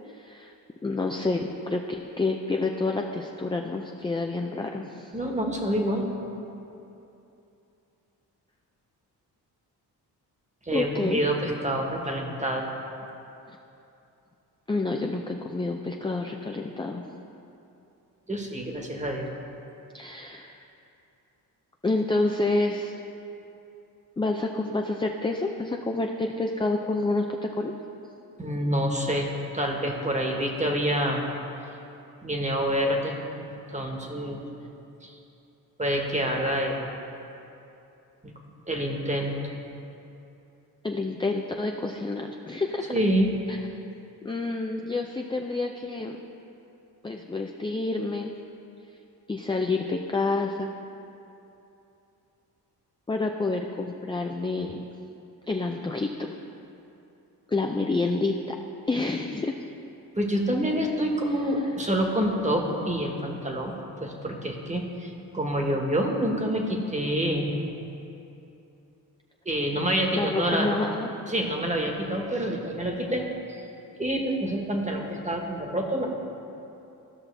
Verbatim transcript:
No sé, creo que, que pierde toda la textura, ¿no? Se queda bien raro. No, no, sabe igual. Eh, Ok. comido pescado recalentado. No, yo nunca he comido un pescado recalentado. Yo sí, gracias a Dios. Entonces, ¿vas a, co- vas a hacerte eso? ¿Vas a comerte el pescado con unos patacones? No sé, tal vez por ahí vi que había guineo verde, entonces puede que haga el, el intento. El intento de cocinar. Sí, Mm, yo sí tendría que, pues, vestirme y salir de casa para poder comprarme el antojito, la meriendita. pues yo también estoy como solo con top y el pantalón, pues porque es que como llovió, nunca me quité, eh, no me había La quitado toda ropa la, mojada. sí, no me la había quitado, pero ahorita me la quité y me puse el pantalón que estaba como roto,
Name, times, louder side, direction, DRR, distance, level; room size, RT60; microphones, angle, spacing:
voice 1, 0.1-0.5 0.8-5.1 10.7-11.2 12.0-12.1 14.7-17.2 19.9-20.6 21.8-22.9 24.2-27.7 40.8-42.9 43.5-43.6 44.2-46.2 47.0-48.3 49.3-50.7 53.1-54.9 55.5-56.3 57.5-58.6 58.9-59.5 70.2-71.1, left 3 dB, 10° left, 2 dB, 0.4 m, -28 dB
voice 2, 5.1-6.1 10.7-12.7 18.3-19.3 28.4-31.2 32.2-33.2 33.5-34.4 35.0-35.1 35.8-36.8 38.7-39.3 42.9-43.4 60.2-63.7 64.0-67.5 69.4-70.8 71.3-73.3 74.0-76.1, equal, 15° right, 1 dB, 1.4 m, -27 dB
15.0 x 5.8 x 3.4 m, 2.8 s
cardioid pair, 80°, 41 cm